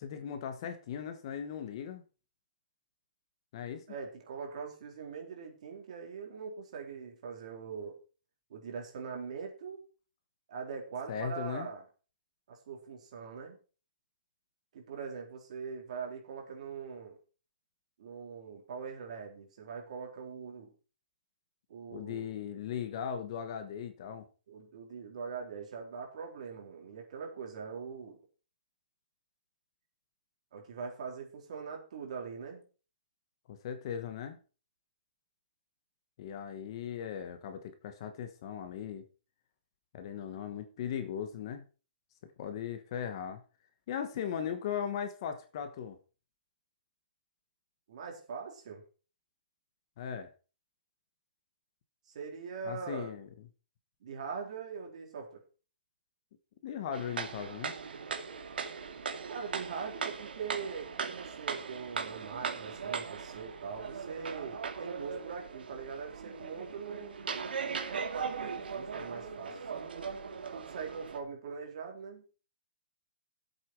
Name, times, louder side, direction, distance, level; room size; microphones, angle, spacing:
voice 1, 0.0-2.0 3.5-3.8 11.1-11.7 21.9-24.3 33.5-34.4 36.2-39.0 39.9-41.6 42.2-43.4 43.9-46.0 50.0-50.3 52.7-53.3 56.6-57.7, left 8 dB, 30° left, 1.1 m, -38 dB
voice 2, 3.9-8.0 8.5-9.8 10.5-11.8 12.5-13.6 14.7-17.2 18.0-20.7 21.7-22.3 24.5-28.2 30.5-32.6 47.9-48.8 52.1-53.1 54.0-55.4 59.3-70.1 70.5-72.2, right 5 dB, 45° right, 3.8 m, -42 dB
sound 1, 56.9-71.2, right 6 dB, 90° right, 2.2 m, -39 dB
12.5 x 8.1 x 4.6 m
hypercardioid pair, 175°, 5 cm